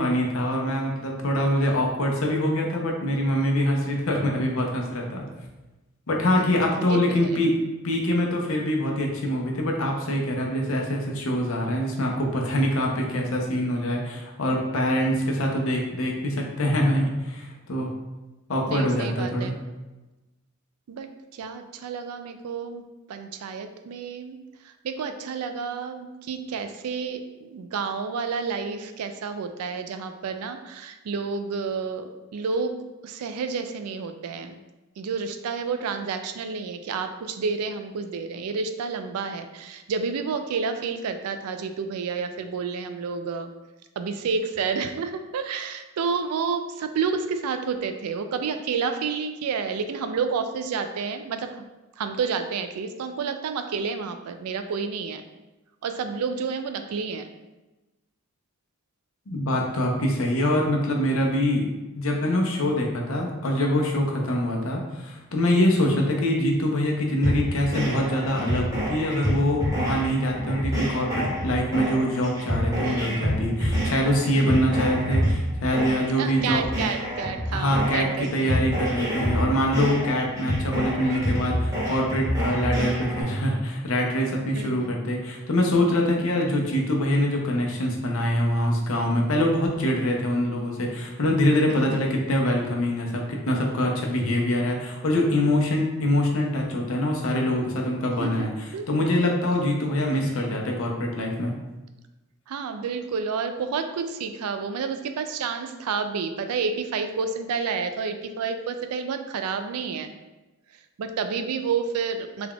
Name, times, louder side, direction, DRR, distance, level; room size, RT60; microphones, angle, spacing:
voice 1, 0.0-5.3 6.1-7.6 7.8-17.9 18.5-19.6 59.3-61.7 62.0-76.6 77.5-98.5 98.9-101.5, left 1 dB, 65° left, 0 dB, 0.6 m, -24 dB
voice 2, 6.4-7.3 18.6-19.5 20.9-22.8 23.1-24.4 24.6-32.8 33.0-34.6 35.0-43.5 44.0-51.6 52.0-55.2 55.8-57.2 72.8-73.2 74.3-74.7 76.2-78.4 84.5-84.9 91.7-91.9 98.2-98.5 98.7-98.8 100.1-100.6 102.5-110.1 111.0-112.5, right 5 dB, 80° right, 8 dB, 0.4 m, -30 dB
sound 1, 67.2-83.2, equal, 15° right, 0.9 m, -27 dB
3.4 x 2.3 x 3.6 m, 1.1 s
head